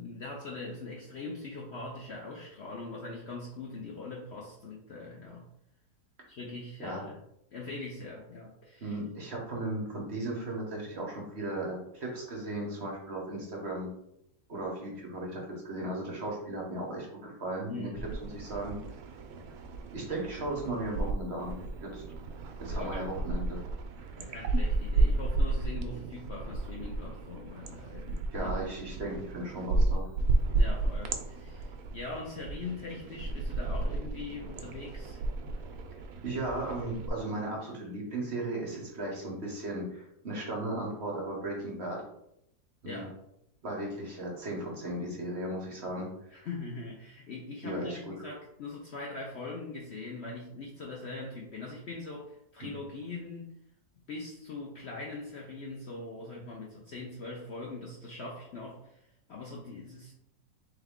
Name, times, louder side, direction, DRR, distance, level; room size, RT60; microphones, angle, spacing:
voice 1, 0.0-5.4 6.3-7.2 7.5-9.0 17.7-18.0 22.7-23.1 24.2-28.7 30.6-35.2 42.8-43.1 46.3-53.5 54.1-59.0 59.3-60.1, left 3 dB, 55° left, -2 dB, 0.8 m, -42 dB
voice 2, 8.8-13.9 14.5-17.9 18.3-18.8 19.9-22.0 22.6-23.6 28.3-30.1 36.2-42.0 42.8-43.0 43.6-46.4 47.6-48.1 52.6-52.7, right 1 dB, 45° right, -2 dB, 1.0 m, -36 dB
sound 1, 18.0-21.1 21.4-37.1, right 2 dB, 75° right, 1.0 m, -32 dB
3.4 x 3.4 x 3.6 m, 0.79 s
omnidirectional pair, 1.7 m